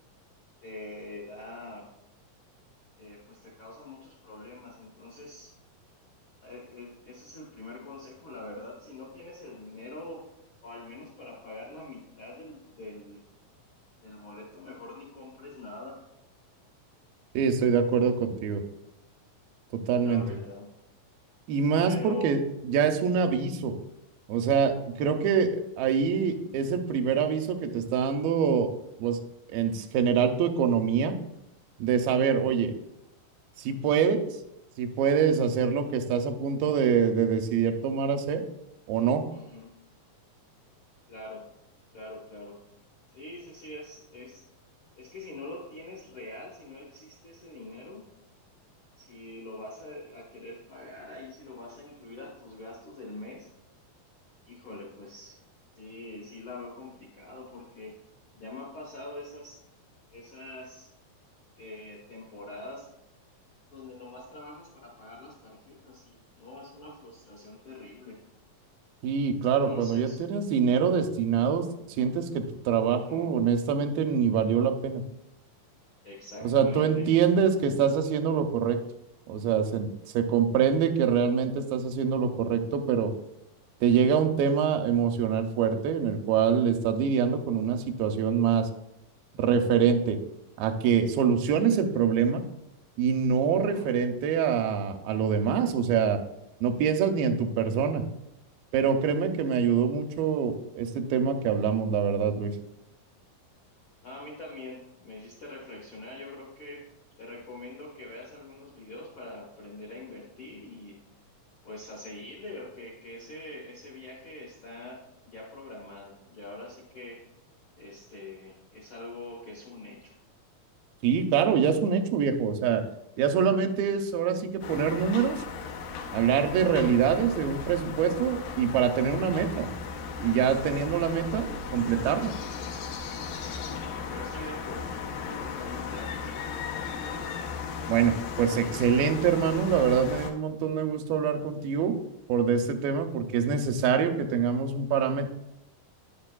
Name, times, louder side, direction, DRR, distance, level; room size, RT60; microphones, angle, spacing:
voice 1, 0.6-1.9 3.0-5.5 6.4-10.3 10.6-13.2 14.0-16.0 20.0-20.7 21.8-22.4 24.9-25.4 39.3-39.7 41.1-41.4 41.9-42.6 43.1-44.4 45.0-48.0 48.9-53.5 54.5-55.4 55.7-57.9 58.3-59.6 60.1-60.9 61.6-62.9 63.7-68.2 69.6-70.2 72.9-73.3 76.0-77.1 93.5-93.9 104.0-106.8 107.2-111.0 111.6-117.2 117.8-120.2 134.1-134.9 135.2-136.4, left 2 dB, 70° left, -4 dB, 1.2 m, -44 dB
voice 2, 17.3-18.6 19.7-20.2 21.5-23.8 24.3-25.5 25.8-29.2 29.5-31.2 31.8-32.7 33.6-34.2 34.8-38.4 38.9-39.2 69.0-71.7 72.0-75.0 76.5-78.8 79.3-79.9 80.1-83.1 83.8-88.7 89.4-90.2 90.6-92.4 93.0-96.2 96.6-98.0 98.7-102.6 121.0-122.8 123.2-125.4 126.1-129.7 130.2-131.5 131.7-132.3 137.9-142.0 142.3-145.3, right 7 dB, 85° right, 5 dB, 2.4 m, -25 dB
sound 1, 124.6-140.3, left 5 dB, 85° left, 2.6 m, -36 dB
9.6 x 7.2 x 2.3 m, 0.84 s
omnidirectional pair, 4.1 m